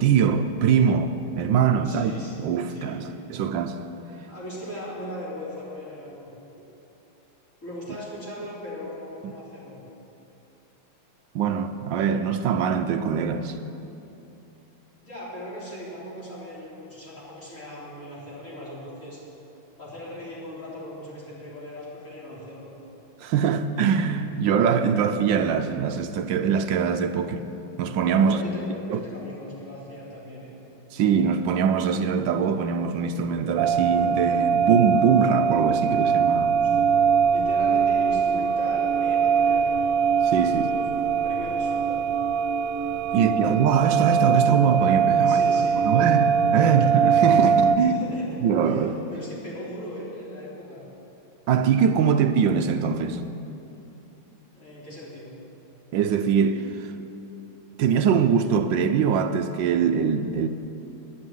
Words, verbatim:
tío, primo, hermano, ¿sabes? Uf, cansa, eso cansa. A mí sí me da, me da vergüenza no ir a ninguna. Me gusta escucharlo, pero no, no hacerlo. Bueno, a ver, no está mal entre colegas. Ya, pero no sé, tampoco saben mucho, o sea, tampoco se me da muy bien hacer rimas, entonces, para hacer el ridículo un rato, por mucho que esté entre colegas, prefería no hacerlo. Yo lo, lo hacía en las, en las, esto que- en las quedadas de póker. Nos poníamos, No, yo tengo, yo tengo amigos que lo hacían también, ¿eh? sí, nos poníamos así el altavoz, poníamos un instrumental así de boom, boom rap o algo así creo que se llama. Justo. Literalmente el instrumental eh, batalla de rap. Sí, sí, sí. Un breve resumen. Y decía, guau, esta, esta, que está guapa. Y empezaba Sí, yo, sí. bueno, eh, eh. Yo, yo. Pero es que pegó duro, ¿eh? En la época. ¿A ti qué, cómo te pilló en ese entonces? ¿En qué sentido? Es decir, ¿tenías algún gusto previo antes que el, el- el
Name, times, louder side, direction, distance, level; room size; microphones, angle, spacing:
voice 1, 0.0-2.1 2.4-3.8 9.2-9.3 11.3-13.6 23.2-27.4 27.8-28.4 28.9-29.0 30.9-36.6 40.2-40.7 43.1-45.5 45.8-48.0 48.4-49.0 51.5-53.2 55.9-56.9 57.8-60.5, right 7 dB, 70° right, 1.2 m, -22 dB
voice 2, 1.8-2.4 2.7-3.0 3.3-3.4 4.3-6.3 7.6-9.8 15.0-19.2 19.8-22.8 28.2-30.6 36.5-36.9 37.3-40.0 40.5-40.9 41.2-42.1 45.2-45.9 47.8-50.8 54.5-55.4, equal, 35° left, 4.2 m, -39 dB
sound 1, 33.6-47.8, right 6 dB, 90° right, 1.5 m, -22 dB
11.5 x 10.0 x 9.2 m
omnidirectional pair, 2.4 m